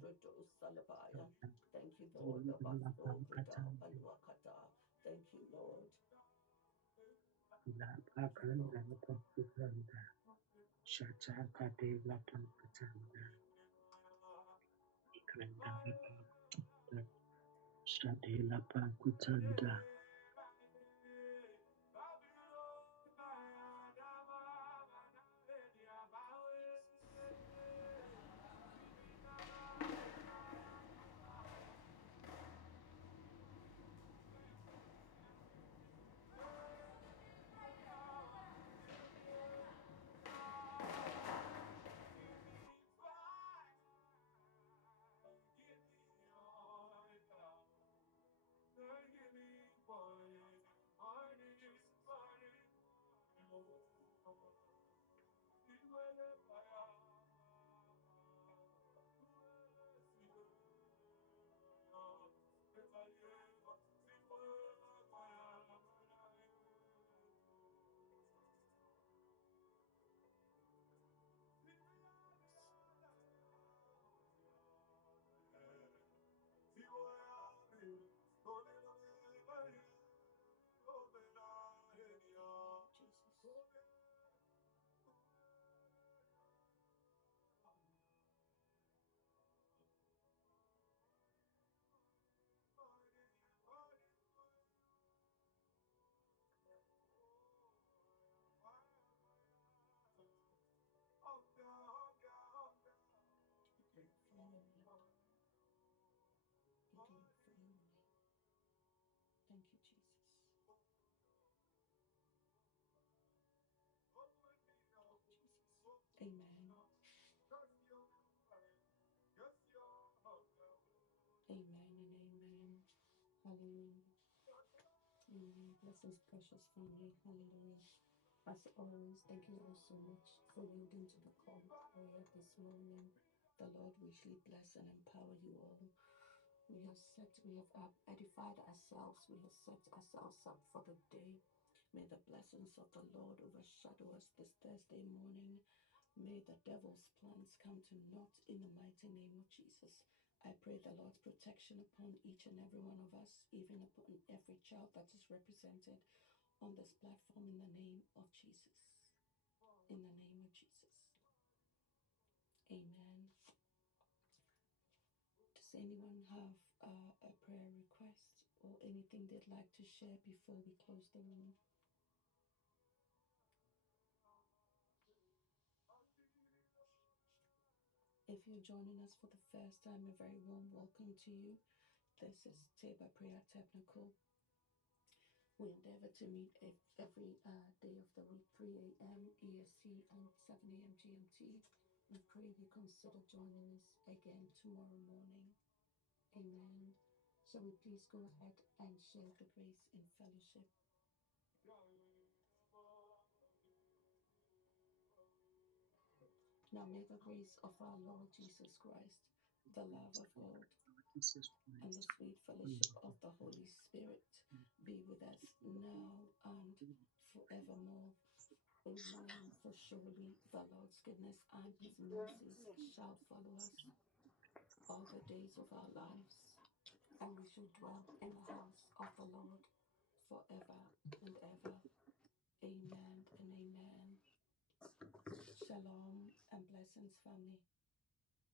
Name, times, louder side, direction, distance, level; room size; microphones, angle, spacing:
voice 1, 0.0-7.9 8.2-8.8 9.1-9.4 10.2-11.8 12.4-18.4 19.2-108.3 108.8-110.8 111.2-112.7 112.9-159.1 159.6-161.3 162.7-163.5 165.4-171.6 174.2-174.5 175.1-175.3 175.9-177.6 177.9-184.1 185.1-195.5 196.3-200.7 201.6-210.6 211.1-211.2 211.8-216.8 217.2-223.9 224.9-226.6 227.2-228.7 229.0-231.8 232.6-234.2 235.5-237.6, left 5 dB, 60° left, 1.0 m, -59 dB
voice 2, 1.1-1.5 2.2-4.0 7.7-10.1 10.9-12.5 12.7-13.3 15.1-16.2 16.5-17.1 17.9-19.8 211.1-211.9 212.6-212.9 214.5-214.6 215.9-216.1 216.8-216.9 222.8-222.9 223.6-223.7, right 9 dB, 65° right, 0.5 m, -45 dB
sound 1, 27.0-42.7, left 7 dB, 85° left, 0.6 m, -55 dB
voice 3, 219.0-219.6 222.1-223.1 223.8-225.2 226.1-226.2 226.6-227.2 228.1-228.2 228.5-228.7 229.0-229.2 231.6-232.3 232.9-233.0 233.3-233.4 234.2-234.4 234.8-235.7 236.3-236.5, left 2 dB, 5° left, 0.3 m, -58 dB
3.2 x 2.1 x 3.0 m
wide cardioid pair, 175°, 36 cm